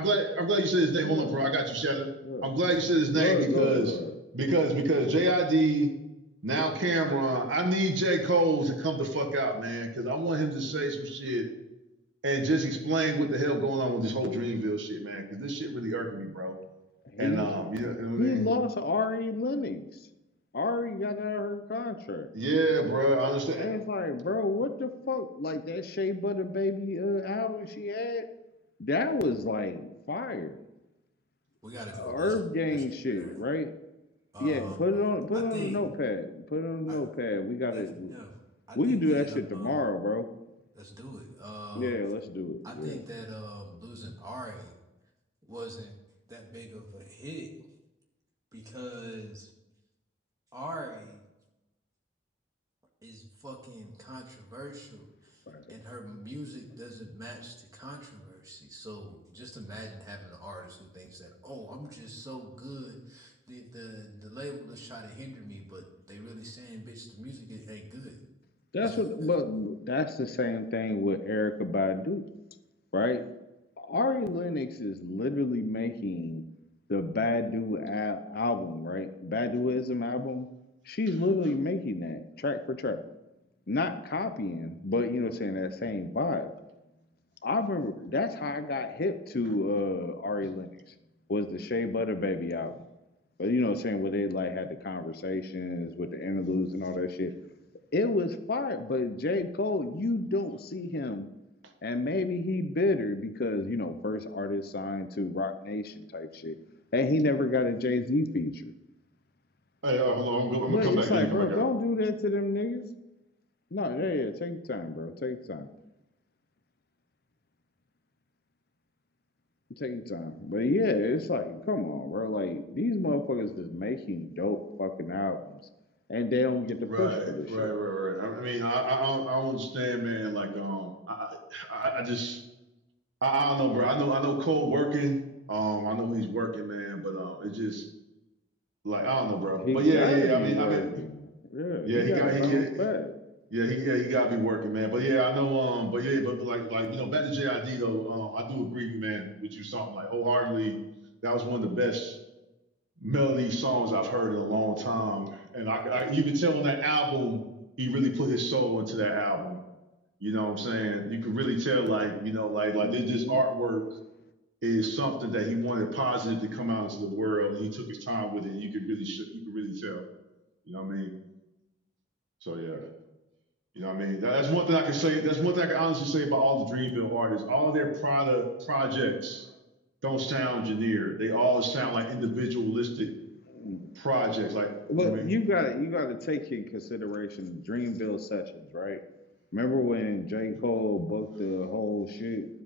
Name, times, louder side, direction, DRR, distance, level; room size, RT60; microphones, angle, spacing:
voice 1, 0.0-2.1 2.4-4.0 4.3-5.9 6.4-11.5 12.2-16.6 17.2-18.5 22.3-23.7 109.8-111.6 126.9-132.4 133.2-135.2 135.5-137.9 138.8-140.9 141.8-142.8 143.5-150.8 151.2-152.2 153.0-157.4 157.8-159.6 160.2-163.8 164.6-167.7 168.1-170.0 170.7-171.1 172.4-172.8 173.8-179.5 180.0-183.1 183.9-185.3, right 1 dB, 80° right, 5 dB, 1.6 m, -28 dB
voice 2, 1.0-1.4 2.2-2.6 3.1-4.1 17.1-17.5 18.2-19.9 20.5-22.3 23.6-28.3 28.8-30.6 31.9-33.7 34.4-38.1 38.8-40.3 41.8-43.0 55.5-55.6 68.7-72.2 72.9-73.3 73.8-76.4 76.9-80.5 80.9-83.0 83.7-86.5 87.4-90.7 91.3-92.8 93.4-97.3 97.9-101.3 101.8-106.6 106.9-108.7 110.7-112.8 113.7-115.7 119.8-125.6 126.1-127.7 139.6-141.2 141.5-143.1 162.8-163.4 183.5-183.9 184.9-189.0 189.5-192.5, left 2 dB, 50° left, 10 dB, 0.7 m, -30 dB
voice 3, 31.6-32.3 32.7-32.8 33.1-33.4 34.3-35.1 35.3-35.8 36.9-37.0 37.7-38.4 38.7-39.8 40.7-42.0 42.6-44.8 45.4-46.0 46.3-47.5 48.5-49.5 50.5-51.2 53.0-68.2 68.8-69.3, right 1 dB, 20° right, 0 dB, 2.0 m, -44 dB
12.0 x 7.8 x 5.5 m, 0.97 s
head